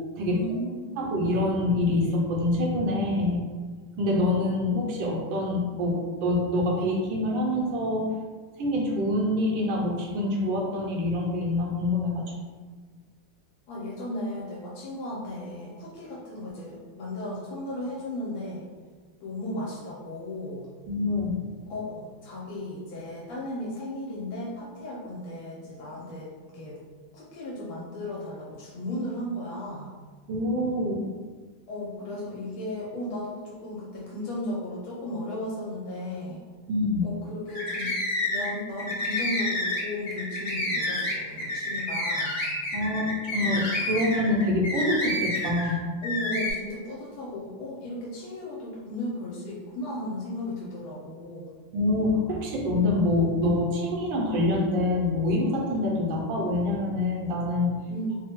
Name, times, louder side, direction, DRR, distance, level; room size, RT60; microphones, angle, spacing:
voice 1, 0.3-1.0 13.7-18.7 19.2-20.7 21.7-26.8 27.1-29.9 31.7-36.4 37.0-37.9 38.3-42.4 46.0-51.5 57.9-58.1, left 1 dB, 75° left, -5 dB, 1.5 m, -35 dB
voice 2, 1.0-3.5 4.0-8.1 8.6-12.3 20.9-21.4 30.3-31.1 36.7-37.2 42.7-45.8 51.7-57.8, left 1 dB, 75° right, -2 dB, 1.4 m, -26 dB
sound 1, 37.5-38.5 38.8-45.7 46.0-46.5, left 1 dB, 35° left, 1.0 m, -29 dB
3.6 x 2.2 x 4.1 m, 1.4 s
omnidirectional pair, 2.3 m